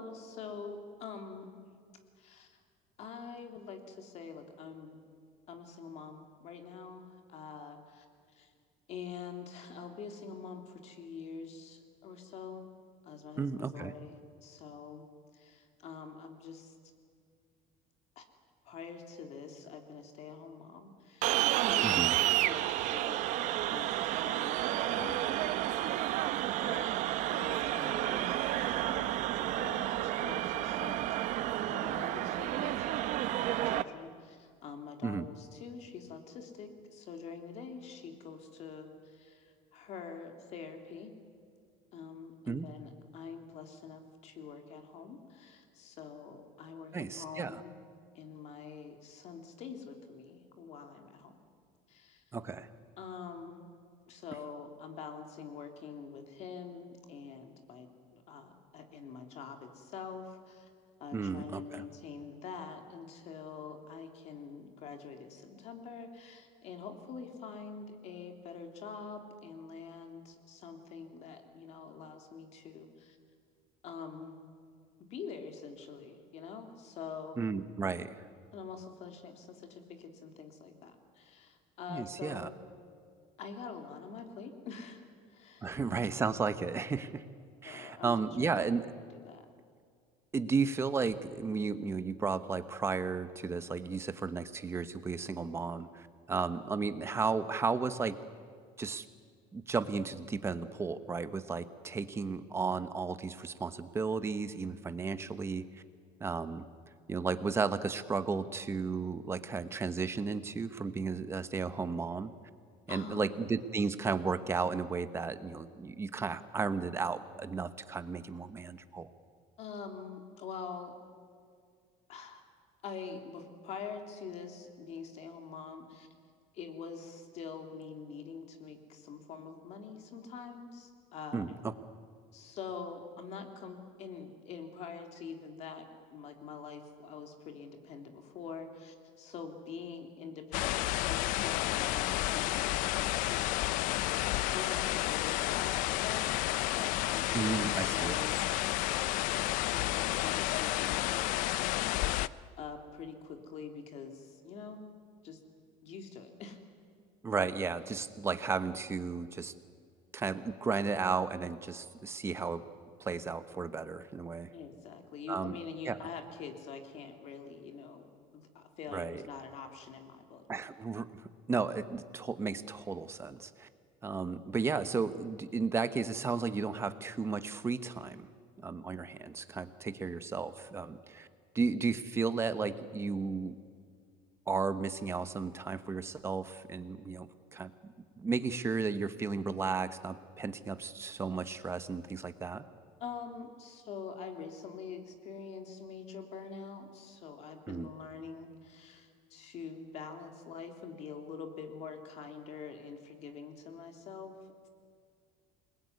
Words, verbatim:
So, um, I would like to say, like, I'm I'm a single mom right now, uh, and I'll be a single mom for two years or so, as my Mm, husband's okay. away. So, um, I'm just prior to this, I've been a stay-at-home mom, Mhm. and Um, my daughter Mhm. is two, she's autistic, so during the day she goes to her therapy. Um, and Mhm. then I'm blessed enough to work at home. So I work from Nice, yeah. home and my son stays with me while I'm at home. Okay. Um, so I'm balancing working with him and my uh uh, in my job itself, uh Mm, trying to okay. maintain that until I can graduate in September and hopefully find a better job and land something that, you know, allows me to um be there essentially, you know? So Mm, right. and I'm also finishing up some certificates and things like that. Uh Nice, yeah. so I got a lot on my plate. Right, sounds like it. So I'm still Um, trying yeah, to figure and out how to do that. uh, do you feel like when you you know, you brought up, like, prior to this, like, you said for the next two years, you'll be a single mom. Um, I mean, how how was, like, just jumping into the deep end of the pool, right, with, like, taking on all these responsibilities, even financially? Um, you know, like, was that, like, a struggle to, like, kinda transition into from being a a stay-at-home mom? And, like, Um, did things kind of work out in a way that, you know, you you kinda ironed it out enough to kinda make it more manageable? um, well, I bef- prior to this being stay-at-home mom, it was still me needing to make some form of money sometimes. Uh, Mm, okay. so I'm not com in in prior to even that, like my life, I was pretty independent before. So being independent was not wasn't the greatest mindset, but I'm Mm, I see. still obviously picking up uh pretty quickly because, you know, just used to it. Right, yeah, just, like, having to just kind of grind it out and then just see how it plays out for the better in a way. Exactly. You, I Um, mean, and you, yeah, I have kids, so I can't really, you know, th- uh, failure is right. not an option in my book. R No, it to makes total sense. Um, but yeah, so d in that case, it sounds like you don't have too much free time, um, on your hands, kind of take care of yourself. Um, do you do you feel that, like, you are missing out some time for yourself and, you know, kind of making sure that you're feeling relaxed, not penting up so much stress and things like that? Um, so I recently experienced major burnout, so I've been Mhm. learning to balance life and be a little bit more kinder and forgiving to myself.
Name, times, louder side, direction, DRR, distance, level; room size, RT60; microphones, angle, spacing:
voice 1, 0.0-1.6 2.2-2.6 3.0-5.0 5.5-8.0 8.3-8.5 8.9-12.7 13.0-15.1 15.3-16.7 18.2-18.3 18.6-26.3 26.6-31.0 31.6-41.1 41.9-47.8 48.1-51.4 51.9-52.2 53.0-53.7 54.1-60.7 61.0-73.2 73.8-74.4 75.0-77.4 78.5-82.6 83.4-85.0 85.3-85.7 87.6-88.5 89.1-89.4 112.9-113.4 119.6-120.9 122.1-122.4 122.8-126.1 126.5-131.6 132.3-144.2 144.4-146.3 146.7-148.5 148.9-152.2 152.6-154.8 155.2-155.4 155.8-156.6 164.5-168.1 168.3-170.5 193.0-204.3, left 6 dB, 50° left, 5 dB, 3.2 m, -46 dB
voice 2, 13.4-13.9 21.8-22.1 35.0-35.3 42.5-42.7 46.9-47.6 52.3-52.7 61.1-61.8 77.4-78.2 81.9-82.5 85.6-87.2 87.6-88.8 90.3-98.2 98.8-99.0 99.5-105.8 106.2-106.6 107.1-112.3 112.9-119.1 131.3-131.7 147.3-148.2 157.2-159.5 160.1-162.7 163.0-164.5 165.3-165.6 165.8-166.0 168.9-169.2 170.5-171.1 171.5-173.7 174.0-178.3 178.6-181.3 181.5-183.6 184.5-192.6 197.7-197.9, right 5 dB, 20° right, 11 dB, 1.1 m, -34 dB
sound 1, 21.2-33.8, right 14 dB, 60° right, 0.9 m, -31 dB
sound 2, 140.5-152.3, left 16 dB, 70° left, 0.6 m, -31 dB
28.0 x 20.5 x 9.6 m, 2.1 s
cardioid pair, 160°, 14 cm